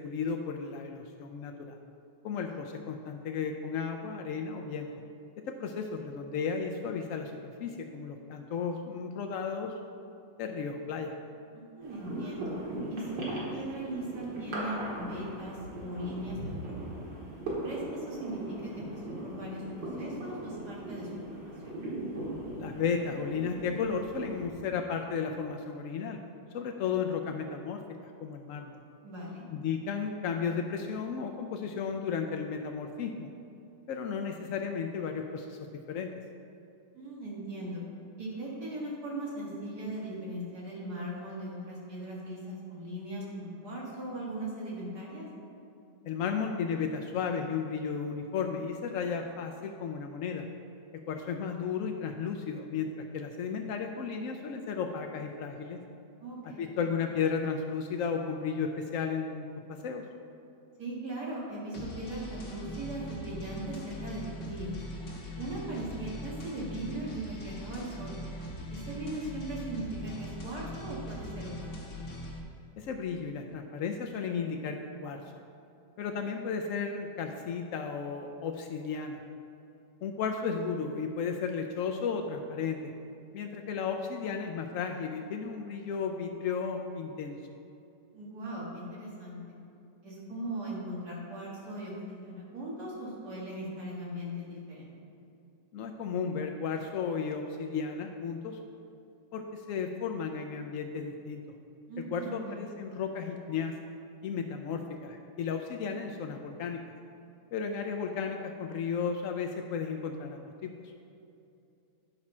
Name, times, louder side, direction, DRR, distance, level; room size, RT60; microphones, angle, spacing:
voice 1, 0.0-1.8 2.2-4.9 5.5-9.7 10.4-11.2 22.6-26.2 26.5-28.8 29.5-33.3 33.9-35.6 35.9-36.1 46.0-50.5 51.1-52.9 53.1-55.8 56.4-60.0 72.8-75.2 76.0-79.2 80.0-82.9 83.3-87.4 95.7-98.6 99.3-101.4 102.0-103.7 104.2-106.8 107.5-110.7, left 6 dB, 85° left, 4 dB, 0.7 m, -34 dB
voice 2, 11.5-12.6 12.9-17.0 17.6-21.7 29.0-29.5 36.9-37.8 38.2-45.3 56.2-56.7 60.8-64.8 65.4-68.2 68.7-71.5 88.1-89.4 90.0-94.9 101.9-102.7, right 1 dB, 60° right, -5 dB, 2.1 m, -39 dB
sound 1, 11.8-24.5, right 1 dB, 85° right, 2.3 m, -39 dB
sound 2, 61.7-72.4, equal, 50° left, 1.7 m, -41 dB
9.5 x 6.0 x 4.3 m, 2.7 s
omnidirectional pair, 1.9 m